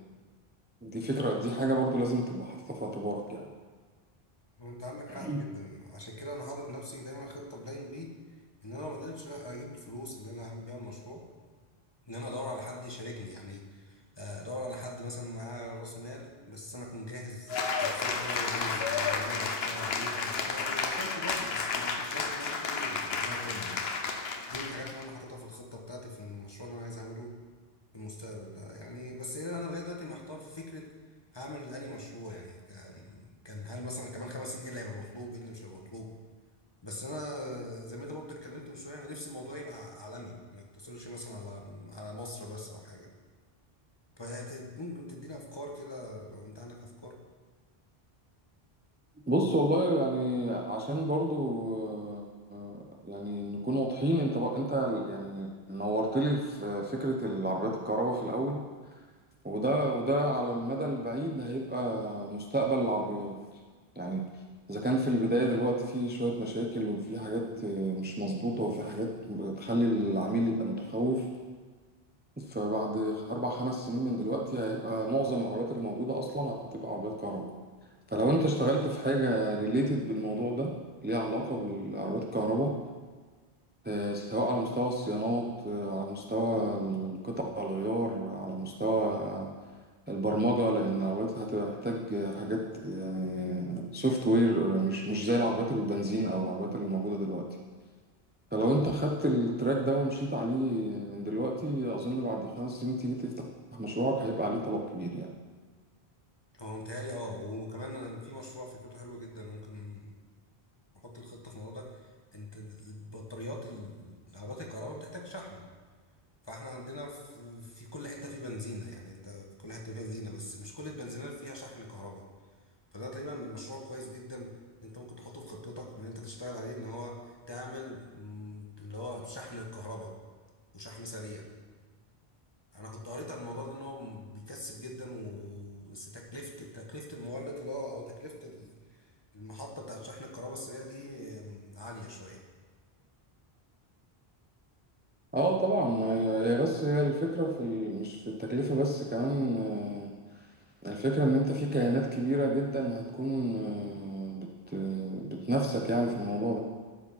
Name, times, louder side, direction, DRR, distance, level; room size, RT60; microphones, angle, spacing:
voice 1, 0.8-3.4 5.2-5.4 49.3-52.2 52.5-58.6 59.4-63.6 64.0-64.3 64.7-71.3 72.4-77.5 78.1-80.7 81.0-82.7 83.8-89.5 90.1-97.5 98.5-103.3 103.7-105.3 145.3-150.1 150.8-156.6, right 1 dB, 10° right, 1 dB, 0.6 m, -30 dB
voice 2, 4.6-8.1 8.6-11.3 12.1-24.2 24.5-27.4 27.9-31.0 31.3-36.1 36.8-43.1 44.2-47.2 106.5-110.1 110.9-115.7 116.4-122.3 122.9-130.1 130.7-131.5 132.7-142.4, left 1 dB, 25° left, 1 dB, 1.2 m, -42 dB
Cheering / Applause, 17.5-25.0, left 4 dB, 80° left, 1.0 m, -32 dB
12.5 x 5.0 x 5.5 m, 1.4 s
omnidirectional pair, 1.0 m